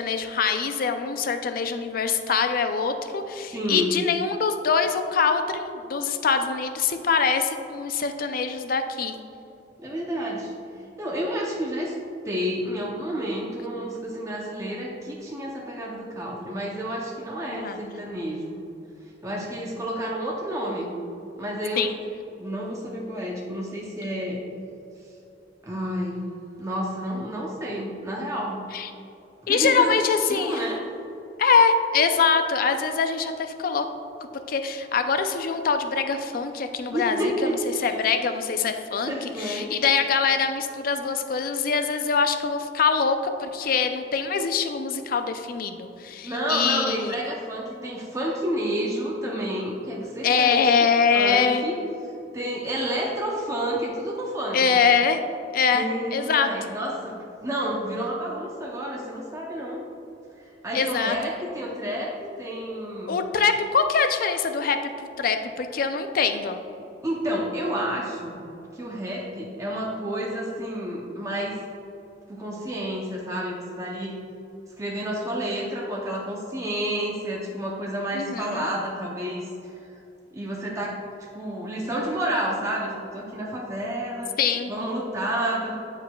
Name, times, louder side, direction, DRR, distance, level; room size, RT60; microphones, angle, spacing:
voice 1, 0.0-9.1 17.4-17.8 21.8-22.0 28.7-28.9 29.5-30.7 31.4-33.9 34.5-37.6 37.8-47.2 50.2-51.6 54.5-55.2 55.5-55.9 56.1-56.5 60.7-61.2 63.1-66.6 78.1-78.7 84.4-84.7, left 5 dB, 55° left, 8 dB, 0.4 m, -23 dB
voice 2, 3.5-4.0 9.8-10.5 11.0-11.9 12.2-18.5 19.2-20.9 21.4-21.9 22.4-24.4 25.6-26.2 26.6-28.6 29.4-30.8 36.9-38.1 39.1-39.7 46.2-51.8 52.3-54.8 55.7-57.1 57.4-59.8 60.6-63.2 67.0-68.4 68.7-71.6 72.3-74.1 74.8-79.7 80.3-80.9 81.3-84.3 84.7-85.8, equal, 20° right, -3 dB, 0.6 m, -30 dB
9.2 x 4.9 x 2.3 m, 2.8 s
head